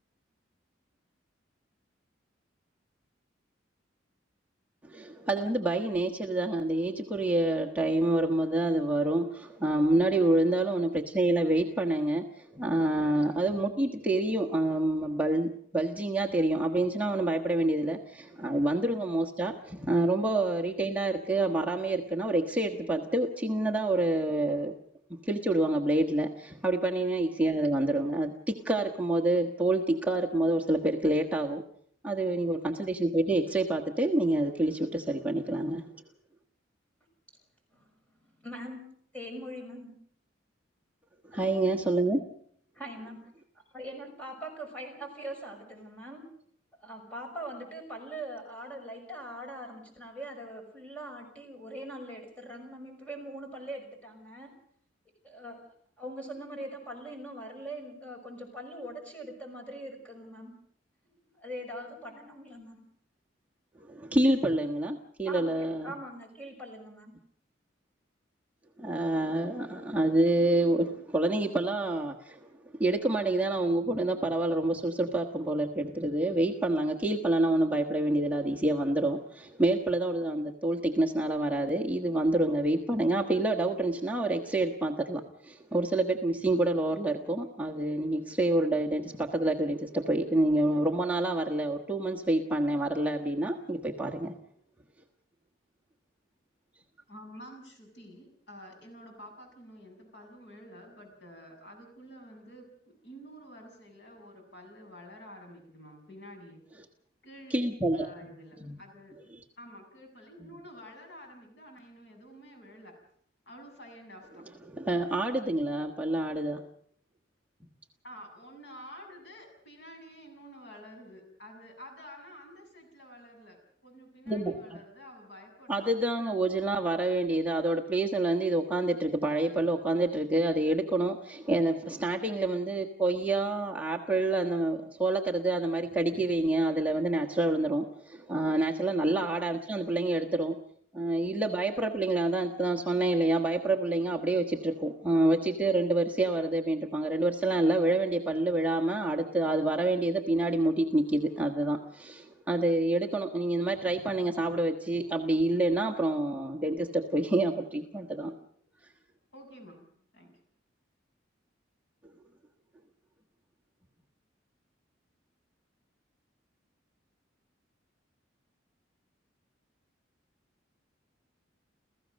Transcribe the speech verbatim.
அது வந்து by nature தாங்க. அந்த ஏஜுக்குரிய டைம் வரும்போது தான் அது வரும். அ முன்னாடி விழுந்தாலும் ஒண்ணும் பிரச்சனை இல்ல. வெயிட் பண்ணுங்க. ஆ அது முட்டிட்டு தெரியும். அ பல் பல்ஜிங்கா தெரியும். அப்படி இருந்துச்சுன்னா ஒண்ணும் பயப்பட வேண்டியதில்ல. அது வந்துருங்க மோஸ்ட்டா. அ ரொம்ப ரீட்டெயின்டா இருக்கு, வராமயே இருக்குன்னா, ஒரு எக்ஸ்ரே எடுத்து பார்த்துட்டு, சின்னதா ஒரு கிழிச்சு விடுவாங்க பிளேட்ல. அப்படி பண்ணீங்கன்னா ஈஸியா அது வந்துருங்க. அது திக்கா இருக்கும்போது, தோல் திக்கா இருக்கும்போது ஒரு சில பேருக்கு லேட் ஆகும். அது நீங்க ஒரு கன்சல்டேஷன் போயிட்டு எக்ஸ்ரே பார்த்துட்டு, நீங்க அத கிழிச்சு விட்டு சரி பண்ணிக்கலாங்க. Ma'am, Thenmozhi ma'am. ஹாய்ங்க. சொல்லுங்க. Hi ma'am. என்னோட பாப்பாக்கு ஃபைவ் அண்ட் ஹாஃப் இயர்ஸ் ஆகுதுங்க மேம். அ பாப்பா வந்துட்டு பல்லு ஆட லைட்டா ஆட ஆரம்பிச்சதுனாவே, அத ஃபுல்லா ஆட்டி ஒரே நாள்ல எடுத்துடுறாங்க மேம். இப்பவே மூணு பல்லு எடுத்துட்டாங்க. அ அவங்க சொன்ன மாரியே தான் பல்லு இன்னும் வரல. அ கொஞ்சம் பல்லு உடைச்சு எடுத்த மாதிரி இருக்குங்க மேம். அது ஏதாவது பண்ணணுங்களா மேம்? கீழ் பல்லுங்களா? ஆ கீழல கீழ் ஆமாங்க. கீழ் பல்லுங்க மேம். ஆ அது குழந்தைங்க இப்பலாம் எடுக்க மாட்டேங்குது. ஆனா உங்க பொண்ணு தான் பரவால்ல. ரொம்ப சுறுசுறுப்பா இருக்கும் போல இருக்கு எடுத்துருது. வெயிட் பண்ணலாங்க. கீழ் பல்லனா ஒண்ணும் பயப்பட வேண்டியதில்ல. அது ஈஸியா வந்துரும். மேல் பல்லு தான் ஒரு அந்த தோல் திக்னஸ்னால வராது. இது வந்துருங்க. வெயிட் பண்ணுங்க. அப்படி இல்ல டவுட் இருந்துச்சுன்னா, ஒரு எக்ஸ்ரே எடுத்து பார்த்துரலாம். ஒரு சில பேருக்கு மிஸ்ஸிங் கூட லோவர்ல இருக்கும். அது நீங்க எக்ஸ்ரே ஒரு டெ டென்டிஸ்ட் பக்கத்துல இருக்க டென்டிஸ்ட்ட போய் நீங்க ரொம்ப நாளா வரல, ஒரு ரெண்டு மந்த்ஸ் வெயிட் பண்ணேன் வரல அப்படின்னா, நீங்க போய் பாருங்க. ஆ மேம் ஸ்ருதி, அ என்னோட பாப்பாக்கு இன்னும் எந்த பல்லும் விழல. பட் அதுக்குள்ள வந்து இன்னொரு வரிசையில ஒரு பல்லு வளர ஆரம்பிக்குது மேம். பின்னாடியே. கீழ் கீழ் அ பல்லு. இதுல. அது ஆமா கீழ் பல்லு. இன்னொன்னு வளர ஆரம்பிக்குது. ஆனா இன்னும் எதுவுமே விழல. அவளும் ஃபைவ் அண்ட் ஹாஃப் தான். அ ஆடுதுங்களா? பல்லு ஆடுதா? ஆ ஒண்ணு ஆடுது. பின்னாடியே இன்னொன்னு வளருது. அது அது ஆனா அந்த செட்ல வளரல. கொஞ்சம் பின்னாடி வளருது. அவ பயப்படுறா. அதுதாங்க ஒரிஜினலா வர வேண்டியது. அதோட பிளேஸ்ல வந்து இது உட்காந்துட்டு இருக்கு. பழைய பல்லு உட்காந்துட்டு இருக்கு. அத எடுக்கணும். அந்த ஸ்டார்ட்டிங்ல வந்து கொய்யா, ஆப்பிள் அந்த சோளக்கருது அந்த மாரி கடிக்க வைங்க. அதுல வந்து நேச்சுரலா விழுந்துரும். ஆ நேச்சுரலா நல்லா ஆட ஆரம்பிச்சுரும் அந்த பிள்ளைங்க எடுத்துரும். அ இல்ல பயப்படுற பிள்ளைங்களா தான் இப்ப நான் சொன்னேன் இல்லையா? பயப்படுற பிள்ளைங்க அப்படியே வச்சுட்டுருக்கும். அ வச்சுட்டு ரெண்டு வரிசையா வருது அப்படின்ட்டு இருப்பாங்க. ரெண்டு வரிசைலாம் இல்ல. விழ வேண்டிய பல்லு விழாம அடுத்து அது வர வேண்டியத பின்னாடி மூட்டிட்டு நிக்குது. அதுதான். அது எடுக்கணும். நீங்க இந்த மாரி ட்ரை பண்ணுங்க சாப்பிட வச்சு. அப்படி இல்லைன்னா அப்புறம் டென்டிஸ்ட்ட போய் அப்ப ட்ரீட்மெண்ட் தான். Okay ma'am. Thank you.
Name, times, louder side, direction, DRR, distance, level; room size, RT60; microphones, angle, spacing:
voice 1, 4.9-24.7 25.2-31.6 32.0-35.8 41.3-42.2 63.8-65.9 68.8-72.4 72.8-94.4 107.5-108.3 108.6-108.8 114.7-116.7 124.3-124.8 125.7-140.6 140.9-158.3, right 2 dB, 10° right, -1 dB, 1.4 m, -27 dB
voice 2, 38.3-38.8 39.1-39.9 41.3-41.5 42.8-43.2 43.7-46.3 46.8-54.5 55.2-55.7 56.0-60.5 61.4-62.8 65.3-67.2, right 1 dB, 10° left, 2 dB, 5.8 m, -42 dB
voice 3, 97.1-106.6 107.2-107.6 107.9-109.1 109.6-112.9 113.5-114.4 118.0-125.9 158.9-159.0 159.3-160.3, equal, 65° left, 3 dB, 7.4 m, -49 dB
29.0 x 16.0 x 6.5 m, 0.64 s
head